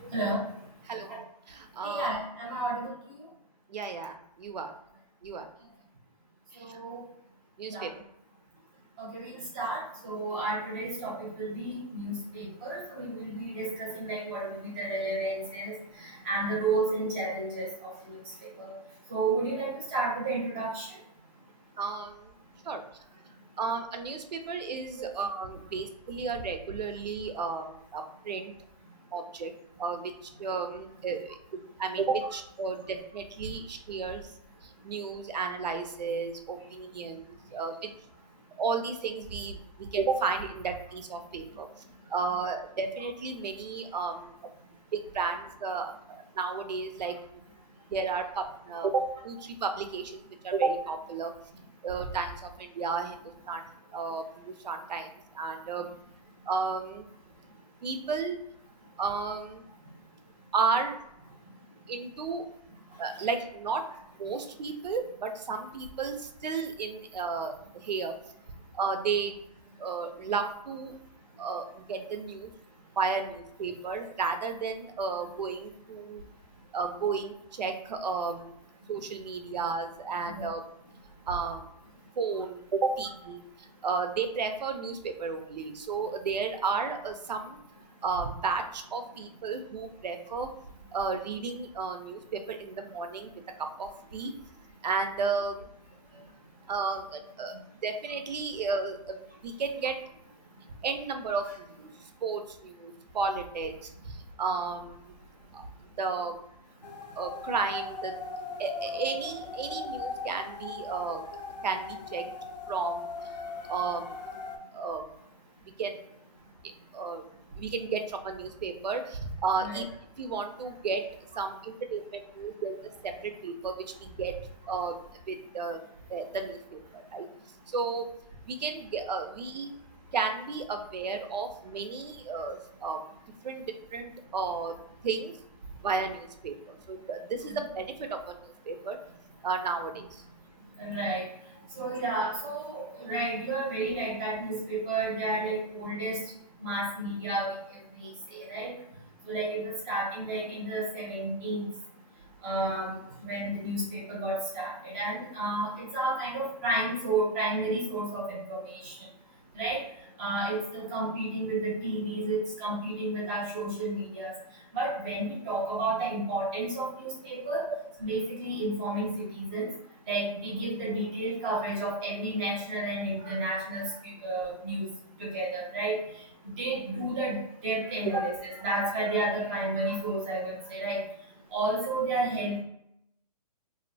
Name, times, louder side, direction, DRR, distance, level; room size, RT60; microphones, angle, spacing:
voice 1, 0.1-0.4 1.1-1.2 1.8-2.9 6.6-7.0 7.7-7.8 9.0-18.7 19.1-20.9 25.0-25.1 80.3-80.4 119.6-119.8 137.5-137.6 140.8-141.3 141.8-146.2 146.6-147.6 148.0-148.7 149.3-151.7 152.4-159.0 159.6-159.8 160.2-164.3 164.7-167.7 168.0-169.7 170.1-174.9 175.2-176.0 176.6-177.4 177.6-181.0 181.5-182.6, right 2 dB, 15° right, -5 dB, 0.6 m, -31 dB
voice 2, 1.5-2.1 3.7-4.7 5.2-5.5 6.5-6.8 7.6-7.9 21.8-22.3 22.6-22.8 23.6-28.5 29.1-29.5 29.8-30.1 30.4-34.3 34.6-37.8 38.6-41.7 42.1-44.3 44.9-47.4 47.9-51.3 51.8-53.2 53.5-53.6 53.9-55.9 56.5-57.1 57.8-58.4 59.0-59.6 60.5-60.9 61.9-62.4 63.0-63.8 64.2-68.1 68.7-69.4 69.8-70.9 71.4-72.5 73.0-76.2 76.7-78.5 78.9-80.6 81.3-81.7 82.2-87.6 88.0-90.5 90.9-93.3 93.6-94.3 94.8-95.7 96.7-97.6 97.8-100.0 100.8-105.1 105.5-105.7 106.0-106.4 107.2-108.1 108.6-111.2 111.6-112.3 112.7-113.1 113.7-114.1 114.7-115.1 115.8-116.0 116.9-117.2 117.6-119.9 120.2-121.0 121.4-122.8 123.0-124.3 124.7-125.0 125.3-125.8 126.1-127.3 127.7-128.1 128.4-129.7 130.1-133.0 133.4-134.8 135.0-135.3 135.8-138.4 138.6-139.0 139.4-140.2 178.0-178.2, right 4 dB, 85° right, 6 dB, 0.5 m, -33 dB
sound 1, 106.8-114.6, left 4 dB, 85° left, 0.5 m, -39 dB
2.6 x 2.1 x 2.6 m, 0.78 s
hypercardioid pair, 160°, 21 cm